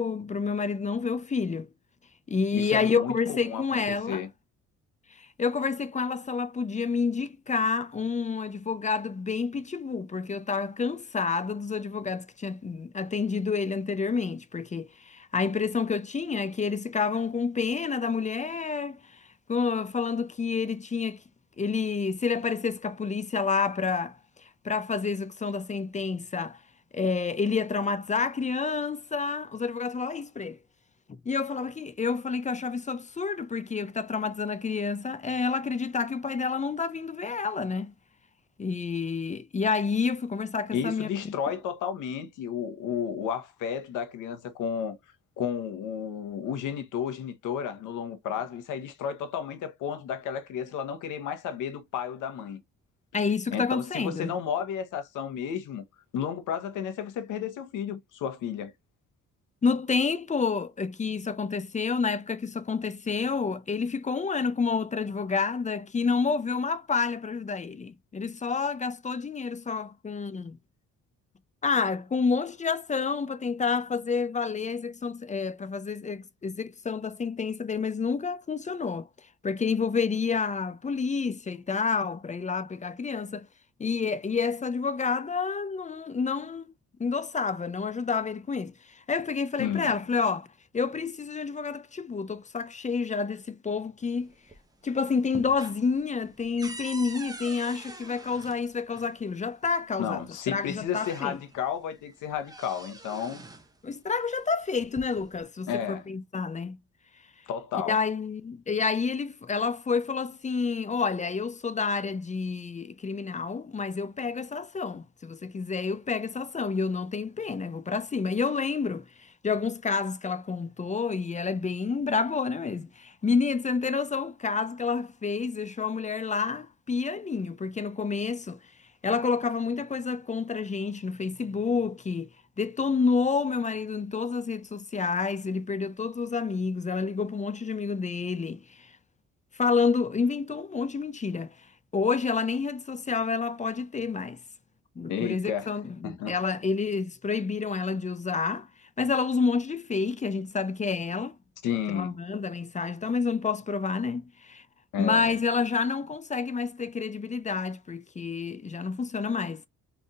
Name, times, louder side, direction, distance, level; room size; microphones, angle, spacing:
voice 1, 0.0-1.7 2.3-4.2 5.2-19.0 19.5-21.2 21.6-24.2 24.6-26.6 26.9-30.6 31.1-37.9 38.6-41.5 53.1-54.3 59.6-70.6 71.6-79.1 79.4-83.5 83.8-86.6 87.0-88.7 89.1-90.5 90.7-94.3 94.8-101.4 103.8-106.8 107.9-128.6 129.0-132.3 132.6-138.9 139.6-141.5 141.9-144.4 145.0-148.7 149.0-151.4 151.9-154.6 155.0-159.7, left 5 dB, 25° left, 0.5 m, -29 dB
voice 2, 2.5-4.3 40.7-45.0 45.4-52.6 53.5-55.8 56.1-58.7 89.6-89.9 100.0-103.4 105.7-106.0 107.5-108.0 145.1-145.7 146.0-146.3 151.6-152.2 154.9-155.4, left 8 dB, 85° left, 1.0 m, -32 dB
sound 1, 94.2-94.8 95.1-99.2 100.2-100.3 100.7-101.7 102.1-103.7 104.6-105.4, right 2 dB, 10° right, 0.9 m, -44 dB
4.0 x 3.4 x 2.4 m
cardioid pair, 90°, 30 cm